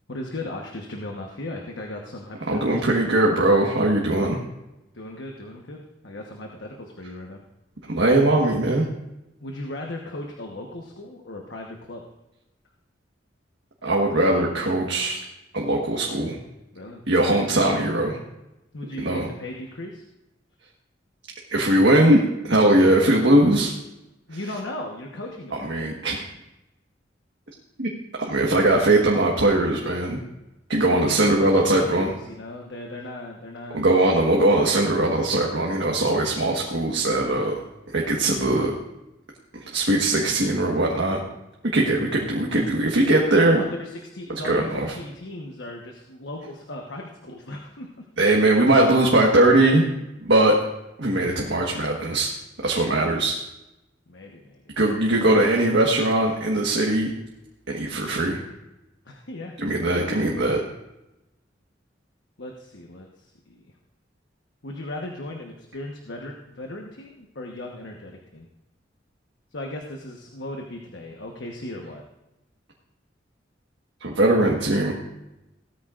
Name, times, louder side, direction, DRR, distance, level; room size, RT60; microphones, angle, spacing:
voice 1, 0.1-3.2 4.9-7.4 9.4-12.0 16.7-17.0 18.7-20.0 24.3-25.9 30.8-33.8 43.5-48.1 54.1-54.7 59.0-59.5 62.4-63.6 64.6-68.5 69.5-72.0, left 1 dB, 70° left, 1 dB, 1.2 m, -37 dB
voice 2, 2.5-4.4 7.9-8.8 13.8-15.2 15.5-16.4 17.1-18.2 19.0-19.3 21.5-23.7 25.6-26.3 27.8-30.2 30.7-32.1 33.7-37.6 37.9-38.7 39.5-41.2 41.7-43.6 44.4-44.9 48.2-49.8 50.2-50.6 51.0-52.3 52.6-53.3 54.8-57.1 57.7-58.4 59.6-60.6 74.0-74.9, right 1 dB, 70° right, -1 dB, 1.5 m, -20 dB
17.5 x 13.5 x 2.5 m, 0.95 s
head